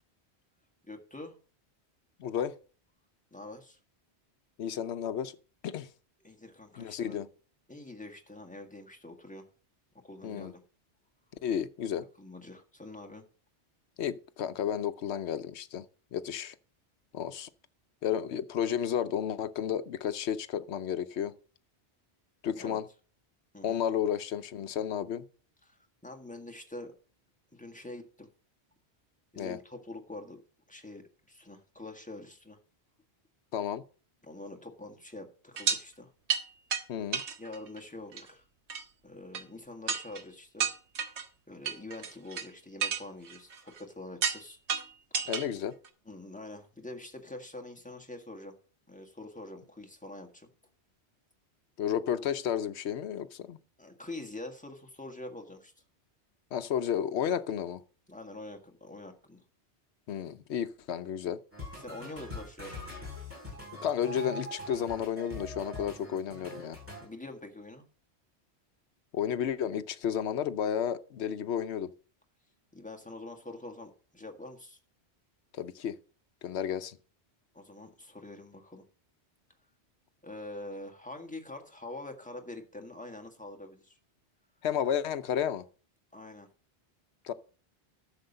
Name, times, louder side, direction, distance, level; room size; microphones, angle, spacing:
voice 1, 0.8-1.3 3.3-3.8 6.2-7.2 7.7-9.5 10.0-10.6 12.2-13.3 22.5-22.8 23.5-23.8 25.6-26.9 27.5-28.3 29.3-30.4 30.7-31.0 31.3-32.6 34.2-36.1 37.4-38.4 39.0-40.7 41.5-44.6 45.1-45.3 46.0-48.5 48.9-50.5 53.8-55.7 58.1-59.4 61.7-62.8 67.0-67.8 72.7-74.8 77.5-78.8 80.2-84.0 86.1-86.5, left 2 dB, 5° left, 1.5 m, -45 dB
voice 2, 2.2-2.5 4.6-5.4 5.6-5.9 6.8-7.3 10.2-10.5 11.4-12.1 14.0-15.8 16.1-16.5 17.1-17.5 18.0-21.3 22.4-22.9 23.6-25.2 29.4-29.6 33.5-33.8 36.9-37.2 45.3-45.7 51.8-53.6 56.5-57.8 60.1-61.4 63.8-66.8 69.1-71.9 75.5-76.0 76.4-77.0 84.6-85.6 87.2-87.3, left 9 dB, 75° left, 1.0 m, -32 dB
sound 1, 35.6-35.8 36.3-36.4 36.7-36.8 37.1-37.8 38.1-38.3 38.7-38.8 39.3-39.4 39.9-40.2 40.6-41.2 41.6-42.5 42.8-43.8 44.2-44.4 44.7-45.4 45.8-45.9, right 6 dB, 90° right, 1.4 m, -31 dB
sound 2, 61.5-67.1, left 1 dB, 10° right, 7.2 m, -42 dB
11.5 x 7.0 x 5.3 m
omnidirectional pair, 1.1 m